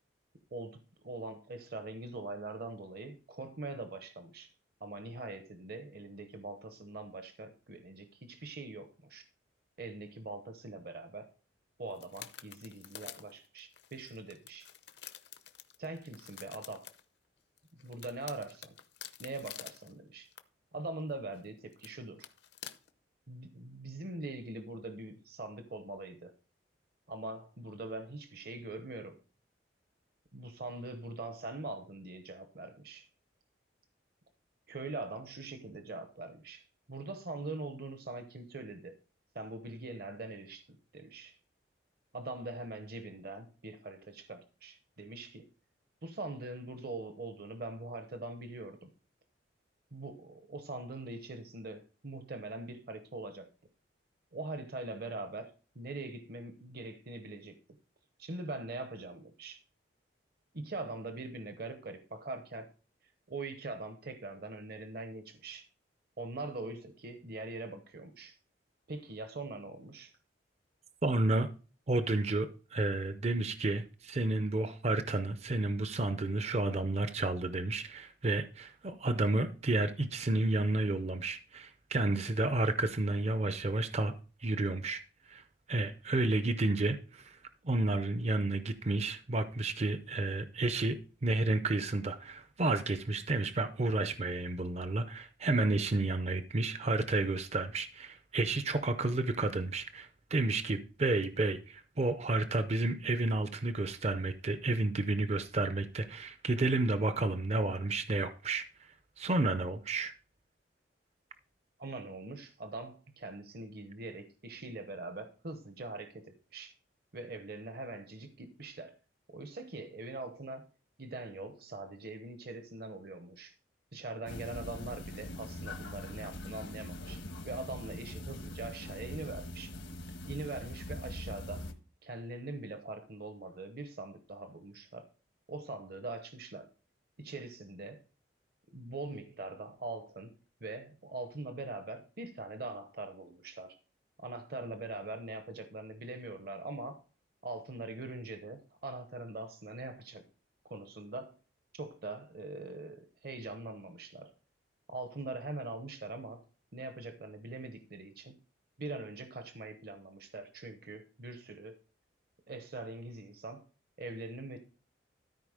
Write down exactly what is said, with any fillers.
olduk, olan esrarengiz olaylardan dolayı korkmaya da başlamış. Ama nihayetinde elindeki baltasından başka güvenecek hiçbir şey yokmuş. Elindeki baltasıyla beraber bu adama gizli gizli yaklaşmış ve şunu demiş. Sen kimsin be adam? Burada ne ararsan, neye bakarsan demiş. Adamın da verdiği tepki şudur. Bizimle ilgili burada bir sandık olmalıydı. Ama burada ben hiçbir şey görmüyorum. Bu sandığı buradan sen mi aldın diye cevap vermiş. Köylü adam şu şekilde cevap vermiş. Burada sandığın olduğunu sana kim söyledi? Sen bu bilgiye nereden eriştin demiş. Adam da hemen cebinden bir harita çıkartmış. Demiş ki bu sandığın burada olduğunu ben bu haritadan biliyordum. Bu, o sandığın da içerisinde muhtemelen bir harita olacaktı. O haritayla beraber nereye gitmem gerektiğini bilecektim. Şimdi ben ne yapacağım demiş. İki adam da birbirine garip garip bakarken o iki adam tekrardan önlerinden geçmiş. Onlar da oysa ki diğer yere bakıyormuş. Peki ya sonra ne olmuş? Sonra oduncu e, demiş ki senin bu haritanı, senin bu sandığını şu adamlar çaldı demiş ve adamı diğer ikisinin yanına yollamış. Kendisi de arkasından yavaş yavaş ta yürüyormuş. E, öyle gidince onların yanına gitmiş, bakmış ki e, eşi nehrin kıyısında vazgeçmiş, demiş ben uğraşmayayım bunlarla. Hemen eşinin yanına gitmiş, haritayı göstermiş. Eşi çok akıllı bir kadınmış. Demiş ki bey bey o harita bizim evin altını göstermekte, evin dibini göstermekte. Gidelim de bakalım ne varmış ne yokmuş. Sonra ne olmuş? Ama ne olmuş? Adam kendisini gizleyerek eşiyle beraber hızlıca hareket etmiş. Ve evlerine hemencecik gitmişler. Oysa ki evin altına giden yol sadece evin içerisinden oluyormuş. Dışarıdan gelen adamlar bile aslında bunların ne yaptığını anlayamamış. Ve adamla eşi hızlıca aşağıya inivermiş. İnivermiş ve aşağıda kendilerinin bile farkında olmadığı bir sandık daha bulmuşlar. O sandığı da açmışlar. İçerisinde bol miktarda altın ve altınla beraber bir tane de anahtar bulmuşlar. Anahtarla beraber ne yapacaklarını bilemiyorlar ama altınları görünce de anahtarın da aslında ne yapacak konusunda çok da e, heyecanlanmamışlar. Altınları hemen almışlar ama ne yapacaklarını bilemedikleri için bir an önce kaçmayı planlamışlar. Çünkü bir sürü esrarengiz insan evlerinin ve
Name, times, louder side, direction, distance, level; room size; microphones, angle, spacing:
voice 1, 0.5-4.5 4.8-9.2 9.8-11.3 11.8-14.7 15.8-16.9 17.8-18.7 19.2-20.3 20.7-22.3 23.3-26.3 27.1-29.2 30.3-33.1 34.7-39.0 39.3-41.4 42.1-45.5 46.0-48.9 49.9-53.5 54.3-57.6 58.2-59.6 60.5-62.7 63.3-65.7 66.2-68.4 68.9-70.1 111.8-116.7 117.1-119.0 119.3-120.7 121.0-123.5 123.9-129.7 130.2-131.6 132.0-135.1 135.5-136.7 137.2-138.0 138.7-140.3 140.6-143.8 144.2-147.0 147.4-150.2 150.7-151.3 151.7-154.3 154.9-156.4 156.7-158.3 158.8-161.8 162.5-163.6 164.0-164.6, right 2 dB, 55° right, 0.9 m, -42 dB
sound 1, 11.9-17.0 17.6-19.9 20.2-20.4 21.3-21.4 21.7-21.9 22.2-22.9, left 10 dB, 60° left, 0.8 m, -49 dB
voice 2, 71.0-71.5 71.9-84.1 84.4-87.4 87.6-91.0 91.2-110.1, right 2 dB, 35° right, 0.5 m, -31 dB
sound 2, 124.3-131.7, left 1 dB, 80° left, 1.4 m, -43 dB
13.5 x 4.7 x 5.0 m
head